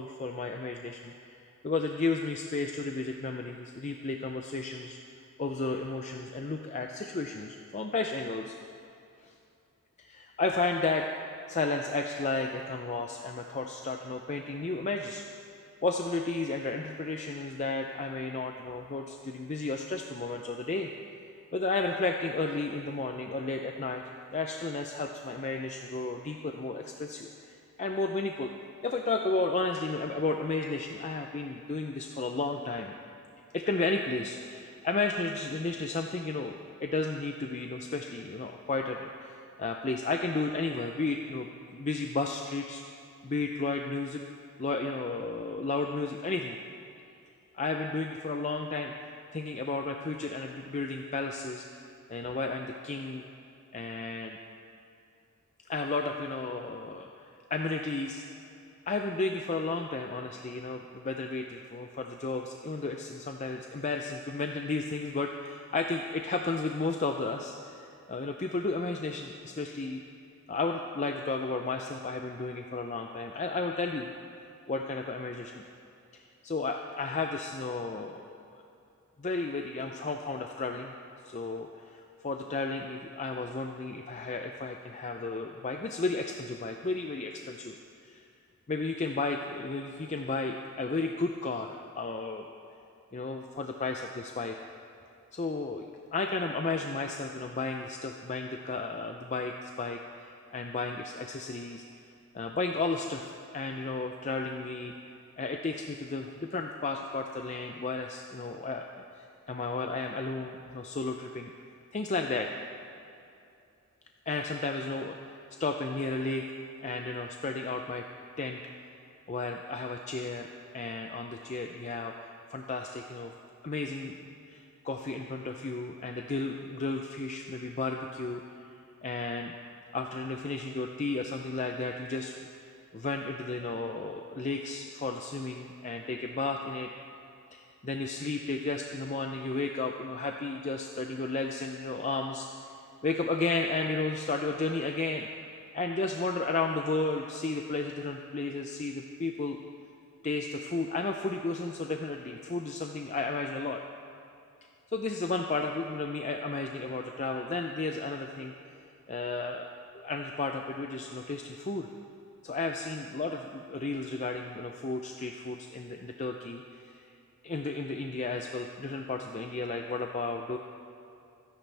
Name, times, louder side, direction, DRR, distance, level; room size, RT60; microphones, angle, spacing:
voice 1, 0.0-1.4 1.6-5.0 5.4-8.5 9.2-9.3 10.0-11.2 11.5-15.2 15.8-20.9 21.5-24.0 24.3-28.5 28.8-33.0 33.5-42.8 43.2-44.2 44.6-46.6 47.5-48.9 49.3-51.6 52.1-53.3 53.7-54.4 55.7-57.1 57.5-58.2 58.9-70.0 70.5-74.1 74.7-75.5 76.1-78.3 79.2-80.9 81.3-87.7 88.0-88.2 88.7-92.4 93.1-94.5 95.3-95.9 96.1-101.8 102.3-104.9 105.4-109.0 109.5-111.5 111.9-112.5 114.3-116.5 116.8-118.0 118.4-118.6 119.3-123.3 123.6-124.1 124.5-128.6 129.0-129.5 129.9-132.4 132.9-136.9 137.5-142.5 143.0-145.3 145.7-149.6 150.2-153.8 154.9-158.5 159.1-161.9 162.4-167.1 167.4-170.6, left 3 dB, 35° left, 4 dB, 0.5 m, -33 dB
25.0 x 10.5 x 3.4 m, 2.6 s
head